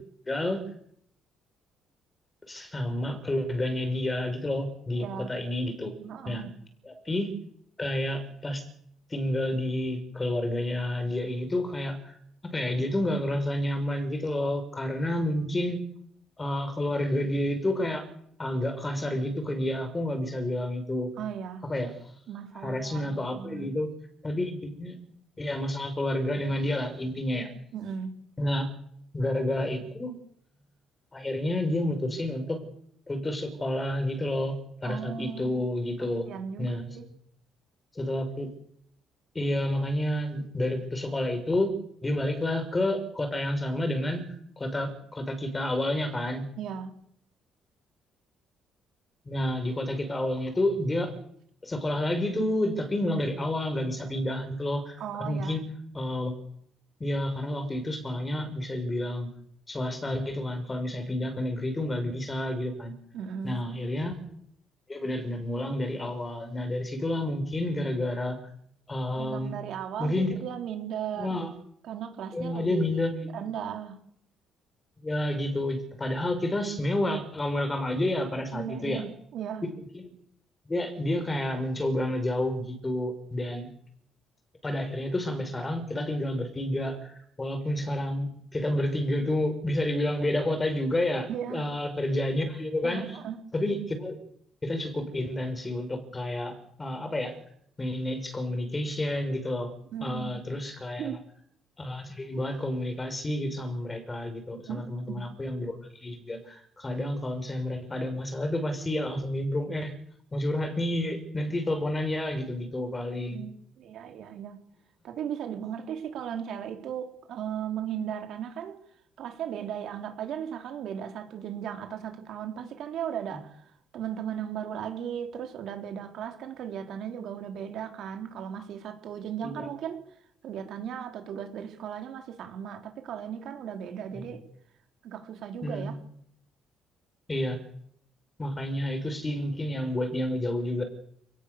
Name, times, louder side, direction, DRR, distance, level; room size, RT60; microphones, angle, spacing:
voice 1, 0.3-0.6 2.5-5.9 6.3-6.4 6.9-7.3 7.8-8.6 9.1-12.1 12.4-15.8 16.4-18.0 18.4-21.1 21.7-21.9 22.6-23.9 24.2-25.0 25.4-27.5 28.4-28.7 29.1-30.2 31.1-32.6 33.1-36.3 36.6-36.9 37.9-38.5 39.3-41.8 42.0-44.2 44.6-46.5 49.3-51.1 51.6-55.6 55.9-56.3 57.0-59.3 59.7-62.9 63.4-64.3 64.9-68.4 68.9-69.6 70.0-70.4 71.2-71.5 72.3-73.1 75.0-79.0 79.8-80.1 80.7-83.7 84.6-93.2 93.5-94.2 94.6-97.3 97.8-99.7 100.0-101.1 101.8-105.8 106.0-109.9 110.3-113.4 129.4-129.7 134.1-134.3 135.6-135.9 137.3-137.6 138.4-140.8, left 1 dB, 15° left, 8 dB, 5.5 m, -30 dB
voice 2, 4.9-5.4 6.0-6.5 21.2-21.7 22.3-23.7 27.7-28.1 34.8-35.6 36.0-37.1 46.6-46.9 55.0-55.6 63.1-63.7 69.1-71.4 71.8-72.9 73.3-74.0 78.5-79.7 91.3-91.7 92.8-93.5 99.9-100.5 101.0-101.2 104.7-104.8 105.1-105.3 113.3-114.6 115.0-118.8 119.2-123.6 123.9-130.0 130.4-134.5 135.0-136.0, right 8 dB, 65° right, 5 dB, 4.4 m, -36 dB
29.0 x 19.5 x 6.9 m, 0.67 s
cardioid pair, 130°, 0 cm